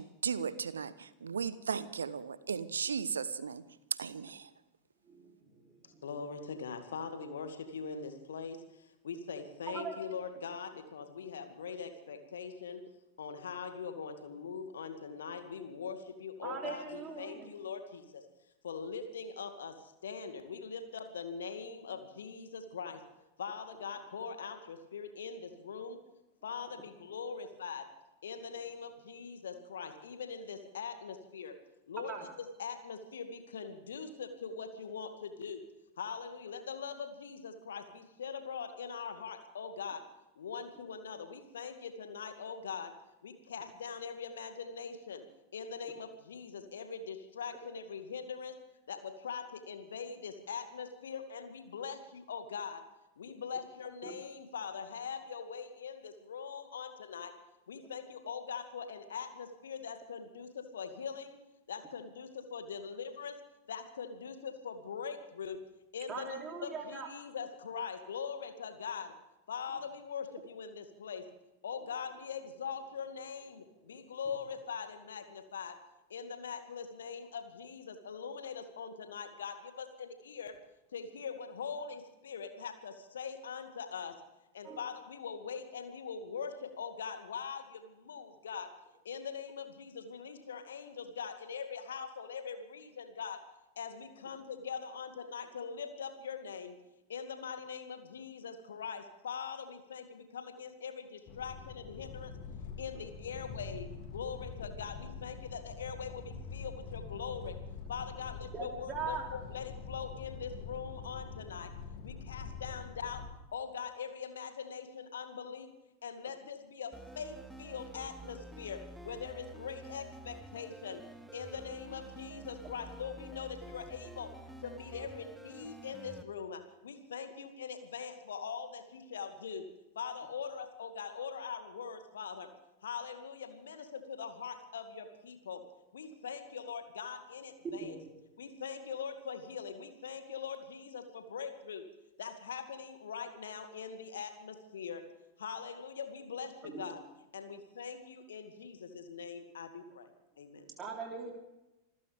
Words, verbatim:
Do it tonight. We thank you, Lord. In Jesus' name, amen. Glory to God. Father, we worship you in this place. We say thank you, Lord God, because we have great expectation on how you are going to move on tonight. We worship you, oh God. We thank you, Lord Jesus, for lifting up a standard. We lift up the name of Jesus Christ. Father God, pour out your spirit in this room. Father, be glorified in the name of Jesus Christ, even in this atmosphere. Lord, let this atmosphere be conducive to what you want to do. Hallelujah. Let the love of Jesus Christ be shed abroad in our hearts, oh God, one to another. We thank you tonight, oh God. We cast down every imagination in the name of Jesus, every distraction, every hindrance that would try to invade this atmosphere, and we bless you, oh God. We bless your name, Father. Have your way in this room on tonight. We thank you, oh God, for an atmosphere that's conducive for healing, that's conducive for deliverance, that's conducive for breakthrough in the name of Jesus Christ. Glory to God. Father, we worship you in this place. Oh God, we exalt your name. Be glorified and magnified in the matchless name of Jesus. Illuminate us on tonight, God. Give us an ear to hear what Holy Spirit has to say unto us. And Father, we will wait and we will worship, oh God, while you move, God. In the name of Jesus, release your angels, God, in every household, every region, God, as we come together on tonight to lift up your name. In the mighty name of Jesus Christ. Father, we thank you. We come against every distraction and hindrance in the airway. Glory to God. We thank you that the airway will be filled with your glory. Father God, let your word go, let it flow in this room on tonight. We cast down doubt, oh God, every imagination, unbelief, and let this be a faith-filled atmosphere where there is great expectation. In the name of Jesus Christ, Lord, we know that you are able to meet every need in this room. We thank you in advance for all that you shall do. Father, order us, oh God, order our words, Father. Hallelujah. Minister to the heart of your people. We thank you, Lord God, in advance. We thank you, Lord, for healing. We thank you, Lord Jesus, for breakthrough that's happening right now in the atmosphere. Hallelujah. We bless you, God, and we thank you in Jesus' name. I do pray. Amen. Hallelujah.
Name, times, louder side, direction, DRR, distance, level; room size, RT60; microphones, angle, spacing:
voice 1, 0.0-3.6 4.0-4.5, right 6 dB, 70° right, 16 dB, 1.0 m, -36 dB
voice 2, 5.1-6.0 9.7-10.0 16.4-17.5 32.1-32.3 54.0-54.1 66.1-67.1 74.1-74.2 84.6-84.8 108.5-109.3 137.6-138.1 146.6-146.9 150.8-151.3, right 5 dB, 20° right, -1 dB, 3.7 m, -41 dB
voice 3, 6.0-12.8 13.2-18.2 18.6-23.0 23.4-26.0 26.4-27.9 28.2-31.5 31.9-35.6 36.0-40.0 40.4-43.0 43.2-45.2 45.5-48.6 48.9-52.9 53.2-57.3 57.7-61.4 61.7-63.4 63.7-65.6 65.9-69.1 69.5-71.3 71.6-75.8 76.1-80.6 80.9-84.2 84.5-88.7 89.0-93.4 93.8-96.8 97.1-102.3 102.8-107.6 107.9-111.7 112.0-113.3 113.5-115.7 116.0-121.0 121.3-124.3 124.6-129.7 130.0-132.5 132.8-135.6 135.9-137.9 138.4-141.8 142.2-145.0 145.4-147.0 147.3-150.1 150.4-150.7, left 6 dB, 65° left, 8 dB, 2.2 m, -42 dB
sound 1, 101.3-113.3, left 5 dB, 40° left, 2.1 m, -45 dB
sound 2, 116.9-126.2, right 1 dB, 5° right, 1.4 m, -50 dB
27.5 x 15.0 x 3.5 m, 0.96 s
figure-of-eight pair, 90°, 0 cm